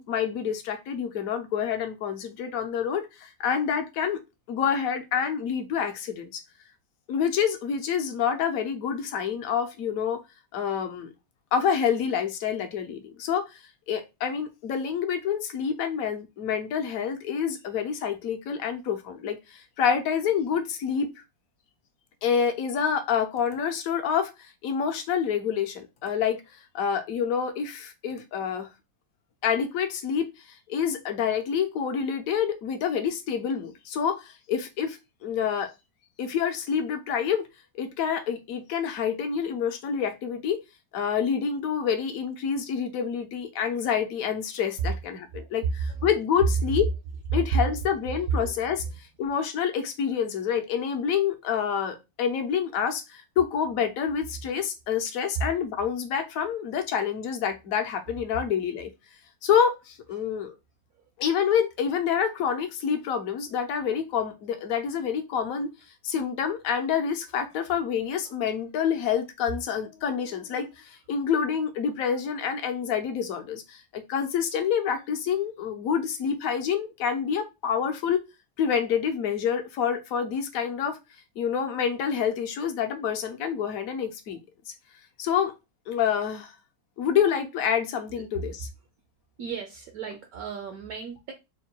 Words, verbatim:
might be distracted, you cannot go ahead and concentrate on the road, and that can go ahead and lead to accidents, which is which is not a very good sign of, you know um, of a healthy lifestyle that you're leading. So i I mean, the link between sleep and men- mental health is very cyclical and profound. Like, prioritizing good sleep eh, is a, a cornerstone of emotional regulation. Uh, like, uh, you know if if uh, adequate sleep is directly correlated with a very stable mood. So if if uh, if you are sleep deprived, it can it can heighten your emotional reactivity, uh, leading to very increased irritability, anxiety, and stress that can happen. Like, with good sleep, it helps the brain process emotional experiences, right, enabling uh, enabling us to cope better with stress uh, stress and bounce back from the challenges that that happen in our daily life. So, mm, even with even there are chronic sleep problems that are very com- th- that is a very common symptom and a risk factor for various mental health concern conditions, like including depression and anxiety disorders. Like, consistently practicing uh, good sleep hygiene can be a powerful preventative measure for for these kind of, you know mental health issues that a person can go ahead and experience. So, uh, would you like to add something to this? Yes, like uh, mental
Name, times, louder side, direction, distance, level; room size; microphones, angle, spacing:
voice 1, 0.0-4.2 4.5-6.4 7.1-10.2 10.5-11.1 11.5-13.6 13.9-21.2 22.2-26.4 26.7-28.7 29.4-35.7 36.2-37.5 37.7-40.6 40.9-46.9 47.3-48.8 49.2-58.9 59.4-60.5 61.2-65.7 66.0-78.2 78.6-81.0 81.4-84.4 85.2-85.5 85.9-86.5 87.0-88.7, left 7 dB, 65° left, 1.0 m, -27 dB
voice 2, 45.3-46.0 48.3-48.5 48.8-49.0 55.3-55.6 61.0-61.1 64.4-65.1 68.2-68.3 88.1-88.5 89.4-91.3, right 5 dB, 70° right, 1.0 m, -33 dB
3.8 x 2.2 x 4.3 m
omnidirectional pair, 1.9 m